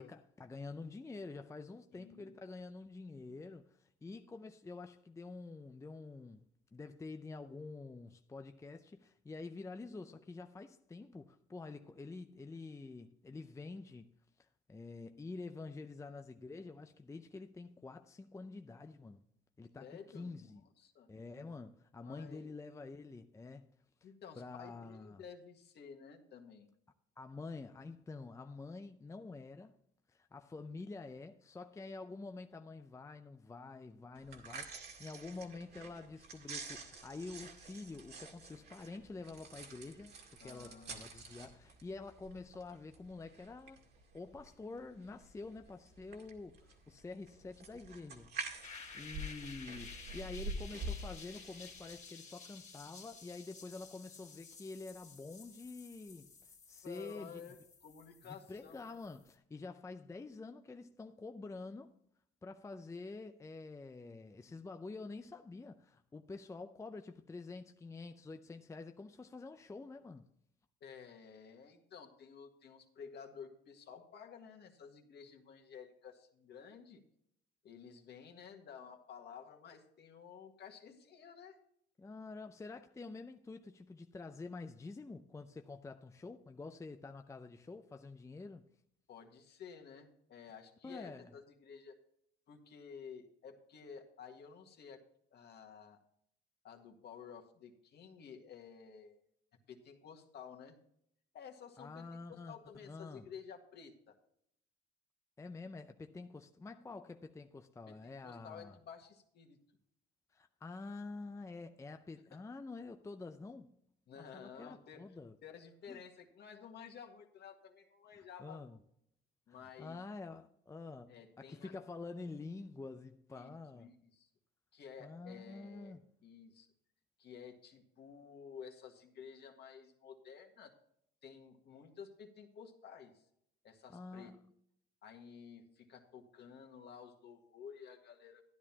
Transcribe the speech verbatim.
tá ganhando um dinheiro, já faz uns tempos que ele tá ganhando um dinheiro. E começou, eu acho que deu um, deu um... Deve ter ido em alguns podcasts e aí viralizou. Só que já faz tempo, porra, ele, ele, ele, ele vende é, ir evangelizar nas igrejas, eu acho que desde que ele tem quatro, cinco anos de idade, mano. Ele tá é, com quinze. Nossa. É, mano. A mãe Ai. dele leva ele, é. Então, pra... os pais dele devem ser, né, também. A mãe, ah, então, a mãe não era, a família é, só que aí em algum momento a mãe vai, não vai, vai, não vai. Em algum momento ela descobriu que... Aí o filho, o que aconteceu? Os parentes levavam pra igreja, porque ela estava desviada. E ela começou a ver que o moleque era o pastor, nasceu, né? Pra ser o, o C R sete da igreja. E, e aí ele começou a fazer, no começo parece que ele só cantava. E aí depois ela começou a ver que ele era bom de... ser... Ah, é. de, Comunicação. De pregar, mano. E já faz dez anos que eles estão cobrando pra fazer é, esses bagulho, eu nem sabia. O pessoal cobra tipo trezentos, quinhentos, oitocentos reais, é como se fosse fazer um show, né, mano? É, então, tem, tem uns pregadores que o pessoal paga, né, nessas igrejas evangélicas assim grandes, eles vêm, né, dar uma palavra, mas tem um cachecinho, né? Caramba, será que tem o mesmo intuito, tipo, de trazer mais dízimo quando você contrata um show? Igual você tá numa casa de show, fazer um dinheiro? Pode ser, né? É, acho que é, é nessas igrejas... Porque é porque aí eu não sei, a, a, a do Power of the King é, é pentecostal, né? É, essas são ah, pentecostal também, ah. essas igrejas pretas. É mesmo, é pentecostal. Mas qual que é pentecostal? Pentecostal é, a... é de baixo espírito. Ah, é, é a P... Ah, não é todas não? Não, tem, toda. tem a diferença que nós não manjamos muito, né? Eu também não manjava. Ah. Mas, ah, é, ah, é, aqui fica a... falando em línguas e pá. Isso, isso. Que é, ah. é isso. Que é tipo essas igrejas mais modernas, tem muitas pentecostais, essas ah. pretas. Aí fica tocando lá os louvores e a galera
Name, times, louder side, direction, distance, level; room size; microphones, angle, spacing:
voice 1, 0.0-6.4 6.7-14.1 14.4-19.2 19.6-20.6 21.1-23.7 24.4-25.2 27.2-29.8 30.1-43.8 44.1-48.6 48.9-56.3 56.7-57.4 58.5-61.9 62.4-70.3 82.0-88.7 90.8-91.3 101.8-103.3 105.4-108.8 110.3-113.7 114.2-115.4 115.9-116.0 118.1-118.8 119.5-123.9 125.0-126.0 133.9-134.4, left 3 dB, 15° left, 0.5 m, -48 dB
voice 2, 1.9-2.3 19.8-21.1 22.0-22.5 24.0-26.7 40.4-41.0 56.8-58.9 70.8-77.0 77.6-81.6 89.1-92.0 92.5-95.0 95.3-96.0 96.6-99.2 99.7-100.8 101.3-104.2 107.9-109.6 114.1-115.0 115.4-118.8 119.5-120.0 121.1-121.7 123.3-124.3 124.7-126.7 127.2-130.7 131.2-133.3 133.6-134.3 135.0-138.4, left 7 dB, 55° left, 1.7 m, -53 dB
sound 1, 34.2-52.0, right 2 dB, 55° right, 2.1 m, -48 dB
sound 2, 48.6-59.3, left 5 dB, 35° left, 2.1 m, -54 dB
12.5 x 10.5 x 2.9 m
supercardioid pair, 85°, 20 cm